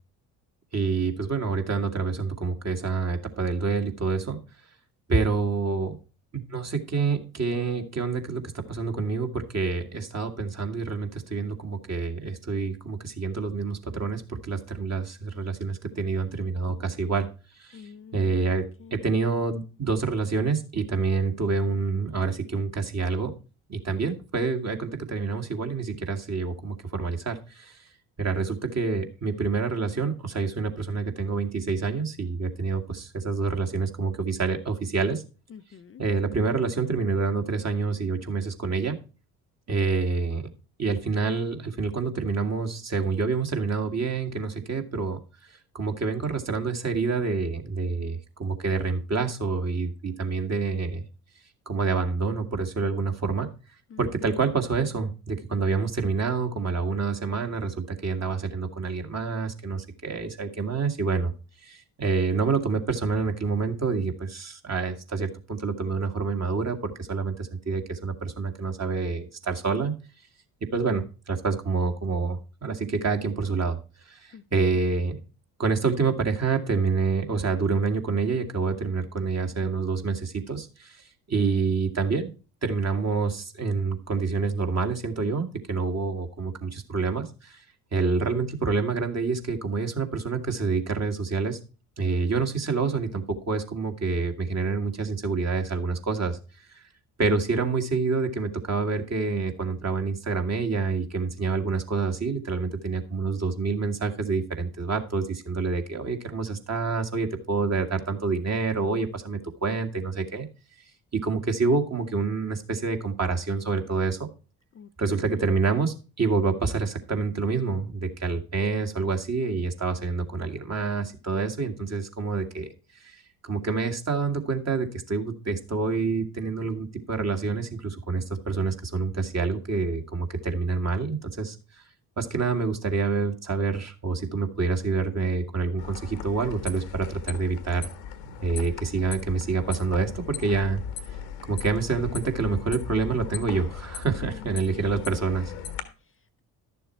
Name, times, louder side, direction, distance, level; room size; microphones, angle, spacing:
voice 1, 0.7-4.4 5.1-6.0 6.3-17.3 17.6-17.8 18.1-23.3 23.7-27.8 28.2-35.2 36.0-39.0 39.7-40.5 40.8-45.2 45.7-51.0 51.7-53.5 54.0-61.3 61.6-69.9 70.7-73.8 74.1-75.2 75.6-82.3 82.6-87.6 87.9-91.6 92.0-96.4 96.7-96.8 97.2-110.5 111.1-114.3 115.0-122.7 123.0-131.6 132.2-137.9 138.4-140.8 141.5-145.5, right 4 dB, 30° right, 2.0 m, -27 dB
voice 2, 17.7-19.1 35.5-36.0 53.9-54.5 74.3-74.9 114.7-115.8 144.2-144.5 144.7-145.3 146.0-146.2, left 7 dB, 25° left, 0.6 m, -47 dB
sound 1, 135.8-145.8, left 8 dB, 80° left, 1.3 m, -38 dB
11.5 x 6.9 x 4.4 m
hypercardioid pair, 50°, 50 cm